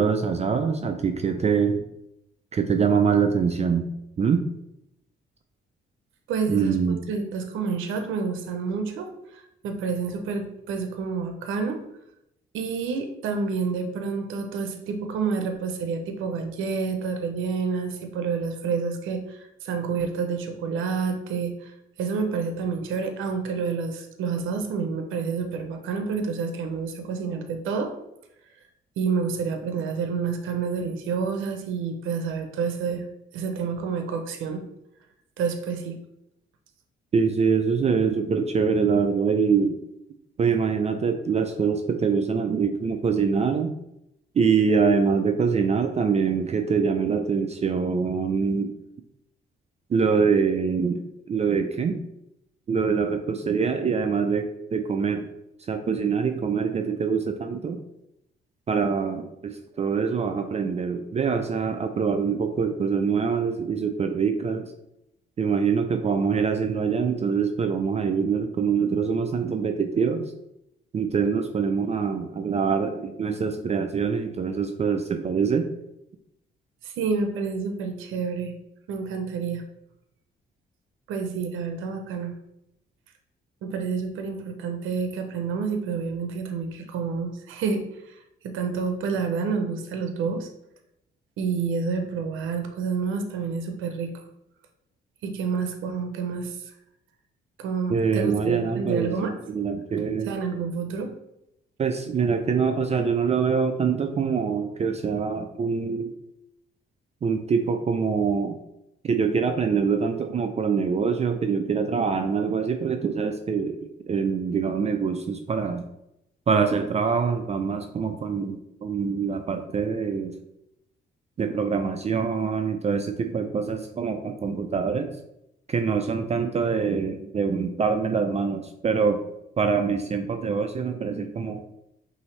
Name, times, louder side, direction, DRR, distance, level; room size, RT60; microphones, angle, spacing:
voice 1, 0.0-1.8 2.5-3.9 4.2-4.4 6.5-7.0 37.1-39.8 40.4-43.7 44.3-48.7 49.9-52.0 52.7-55.3 55.7-57.8 58.7-64.7 65.4-70.3 70.9-75.7 97.9-99.1 99.5-100.3 101.8-106.1 107.2-108.6 109.0-115.8 116.5-120.4 121.4-125.2 125.7-129.2 129.6-131.6, right 5 dB, 35° right, 6 dB, 0.4 m, -24 dB
voice 2, 6.3-6.8 7.1-11.8 12.5-21.7 22.0-27.9 29.0-33.0 33.3-34.6 35.4-36.0 76.8-78.5 78.9-79.6 81.1-82.3 83.6-88.2 88.4-90.5 91.4-94.1 95.2-96.7 97.6-99.3 100.3-101.1, right 5 dB, 85° right, 5 dB, 0.6 m, -29 dB
5.6 x 2.7 x 3.1 m, 0.83 s
cardioid pair, 90°, 20 cm